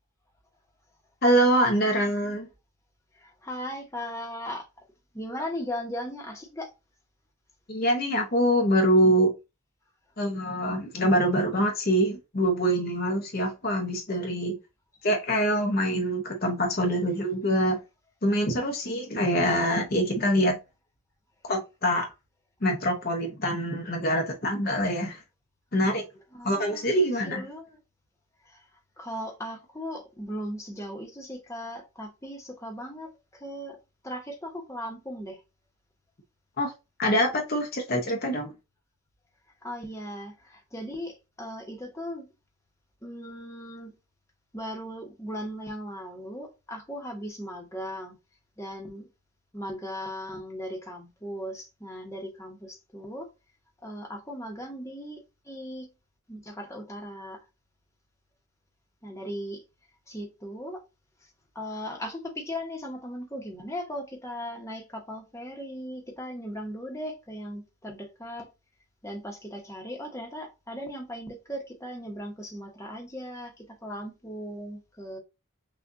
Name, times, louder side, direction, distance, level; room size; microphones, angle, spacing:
voice 1, 1.2-2.5 7.7-9.3 10.2-14.6 15.0-17.8 18.2-20.6 21.4-22.1 22.6-25.2 25.7-26.0 26.4-27.4 36.6-36.7 37.0-38.5, equal, 45° left, 0.8 m, -24 dB
voice 2, 1.8-2.5 3.2-4.7 5.1-6.7 26.3-27.7 28.5-28.7 29.0-33.8 34.0-35.4 39.6-42.3 43.0-44.0 44.5-48.1 48.6-49.1 49.5-53.3 53.8-55.9 56.3-57.4 59.0-59.6 60.1-60.8 61.5-68.5 69.0-75.2, equal, 15° left, 1.0 m, -38 dB
6.0 x 2.5 x 2.6 m
head